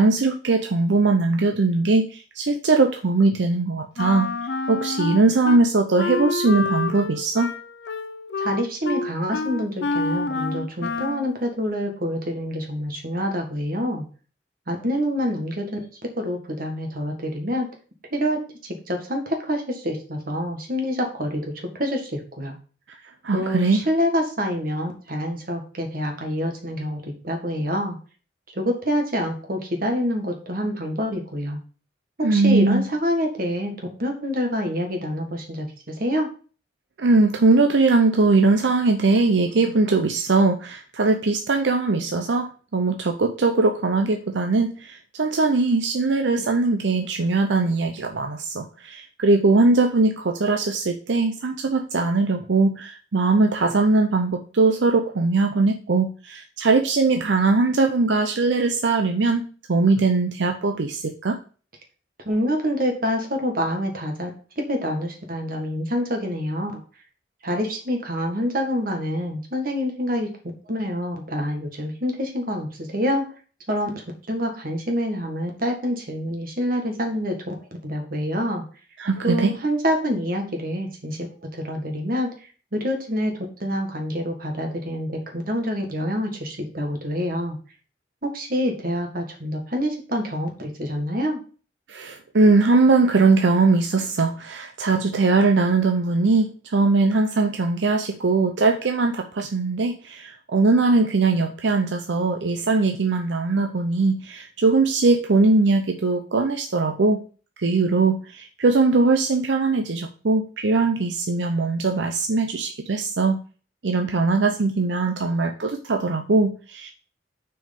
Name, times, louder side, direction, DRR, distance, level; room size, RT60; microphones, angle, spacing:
voice 1, 0.0-4.3 4.7-7.5 23.2-23.9 32.2-32.9 37.0-61.4 79.0-79.5 91.9-107.2 107.6-113.4 113.8-116.9, right 3 dB, 85° right, 5 dB, 0.6 m, -20 dB
Wind instrument woodwind instrument, 4.0-5.6 6.0-11.3, left 3 dB, 70° left, 0.6 m, -28 dB
voice 2, 8.4-14.0 14.7-17.7 18.1-22.6 23.3-28.0 28.5-31.6 32.2-36.3 62.2-64.3 64.6-66.8 67.4-70.3 70.7-73.2 73.7-73.9 74.3-78.6 79.2-81.3 81.5-82.3 82.7-83.3 83.6-87.6 88.2-91.4, equal, 55° right, 3 dB, 1.7 m, -26 dB
6.1 x 4.7 x 5.2 m, 0.39 s
head